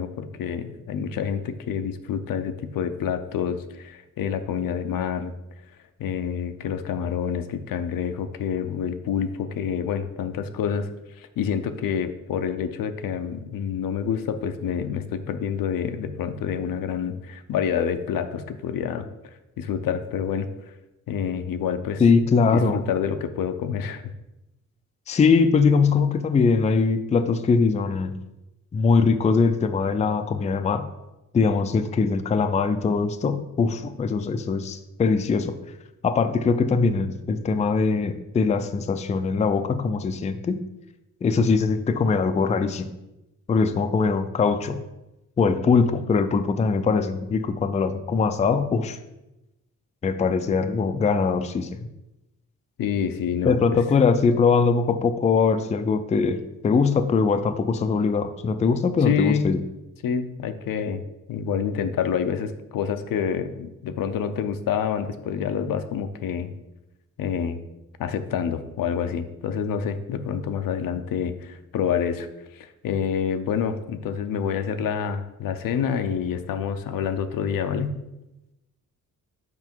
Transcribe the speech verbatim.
porque hay mucha gente que disfruta ese tipo de platos, eh, la comida de mar, eh, que los camarones, que el cangrejo, que el pulpo, que bueno, tantas cosas. Y siento que por el hecho de que mm, no me gusta, pues me, me estoy perdiendo de, de pronto de una gran variedad de platos que podría disfrutar. Pero bueno, eh, igual pues Sí, claro. disfrutar de lo que puedo comer. Sí, pues digamos como que también hay platos que sí son muy ricos del tema de la comida de mar. Digamos el que es el calamar y todo esto. Uf, eso, es- eso es delicioso. Aparte creo que también el, el tema de, de la sensación en la boca, cómo se siente. Eso sí se siente comer algo rarísimo. Porque es como comer un caucho o el pulpo. Pero el pulpo también me parece muy rico y cuando lo hacen como asado, uf, me parece algo ganadorcísimo. Sí, sí, De no, pronto pues podrás ir probando poco a poco a ver si algo te, te gusta, pero igual tampoco estás obligado. Si no te gusta, pues no te gusta. Y sí, sí, hay que igual intentarlo. Hay veces cosas que de pronto no te gustaban, después ya las vas como que eh, aceptando o algo así. Entonces, no sé, de pronto más adelante probar eso. Eh, bueno, entonces me voy a hacer la, la cena y estamos hablando otro día, ¿vale?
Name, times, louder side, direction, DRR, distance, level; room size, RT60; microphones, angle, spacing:
voice 1, 0.0-5.3 6.0-19.1 19.6-20.5 21.1-22.0 22.5-24.1 52.8-53.8 59.0-59.6 60.0-66.5 67.2-67.6 68.0-72.3 72.5-77.9, left 7 dB, 85° left, 9 dB, 0.6 m, -27 dB
voice 2, 22.0-22.8 25.1-28.1 28.7-30.9 31.3-35.5 36.0-40.6 41.2-42.9 43.5-44.8 45.4-49.0 50.0-51.9 53.4-59.6, left 5 dB, 20° left, 9 dB, 0.3 m, -22 dB
6.0 x 5.6 x 4.5 m, 0.95 s
wide cardioid pair, 145°, 33 cm